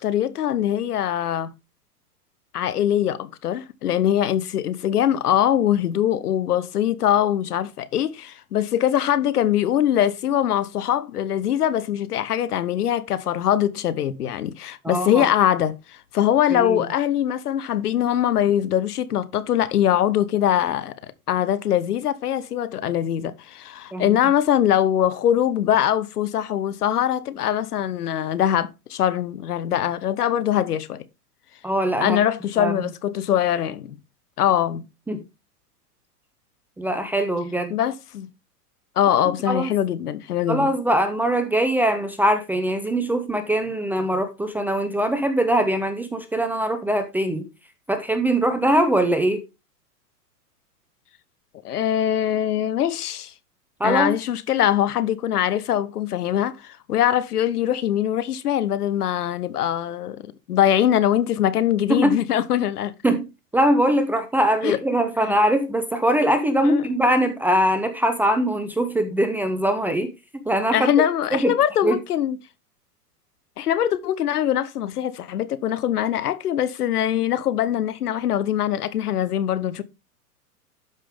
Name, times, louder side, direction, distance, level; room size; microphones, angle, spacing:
voice 1, 0.0-1.5 2.5-31.0 32.0-34.0 34.4-34.8 37.7-38.3 39.0-40.7 51.6-53.3 53.8-62.9 64.6-64.8 65.2-65.3 66.6-66.9 70.7-72.4 73.6-79.8, left 11 dB, 70° left, 1.0 m, -22 dB
voice 2, 14.8-15.3 16.5-16.9 23.9-24.2 31.6-32.2 32.6-32.9 35.1-35.2 36.8-37.7 39.5-39.7 40.5-47.5 47.9-49.4 53.8-54.2 61.9-62.2 63.0-63.3 63.5-70.1 70.5-70.9 71.3-71.5 71.8-72.0, right 1 dB, 5° right, 0.5 m, -22 dB
12.0 x 5.4 x 3.5 m
hypercardioid pair, 120°, 47 cm